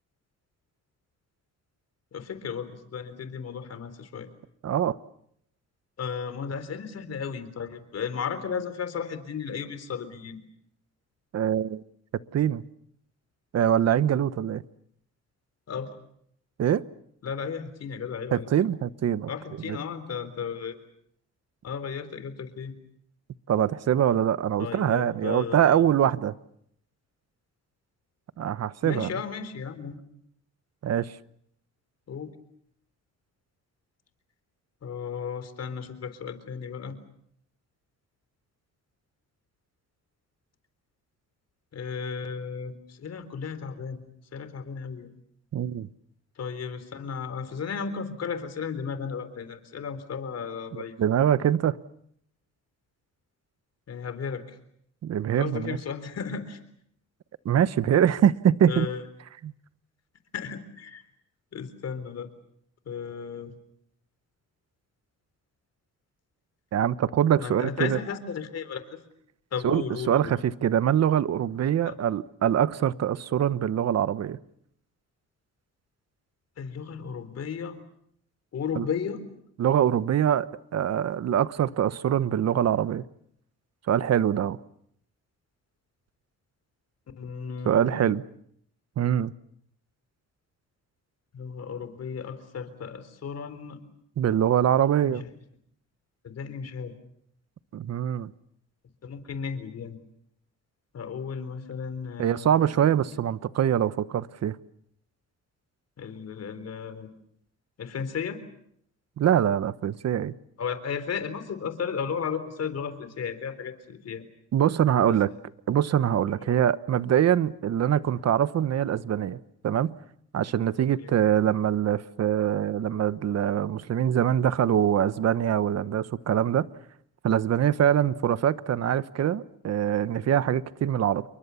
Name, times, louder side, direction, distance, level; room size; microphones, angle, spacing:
voice 1, 2.1-4.3 6.0-10.4 15.7-16.0 17.2-18.5 19.3-20.8 21.6-22.7 24.6-25.9 28.8-30.0 32.1-32.3 34.8-37.0 41.7-44.0 44.3-45.1 46.4-50.9 53.9-54.4 55.4-56.6 58.6-59.0 60.3-61.0 61.5-62.3 62.9-63.5 67.4-69.0 69.5-70.3 71.8-72.0 76.6-77.8 78.5-79.3 87.2-88.1 91.3-93.8 95.1-95.3 96.2-96.9 99.0-100.0 100.9-102.9 106.0-107.1 107.8-108.4 110.6-114.3 115.1-115.2 116.4-116.6 120.7-121.1, left 6 dB, 55° left, 3.9 m, -34 dB
voice 2, 4.6-5.0 11.3-11.8 12.3-12.6 13.5-14.6 16.6-16.8 18.3-19.3 19.7-19.8 23.5-26.3 28.4-29.1 30.8-31.1 45.5-45.9 51.0-51.8 55.0-55.8 57.4-58.9 59.4-59.5 66.7-68.0 69.6-74.4 78.7-78.8 79.6-80.5 80.7-83.0 83.9-84.6 87.7-88.2 89.0-89.3 94.2-95.2 97.7-98.3 102.2-104.6 109.2-110.3 114.5-115.3 115.7-119.4 119.6-120.0 120.3-126.7 127.2-131.2, right 10 dB, 55° right, 1.1 m, -24 dB
29.0 x 23.5 x 7.1 m
cardioid pair, 90°, 30 cm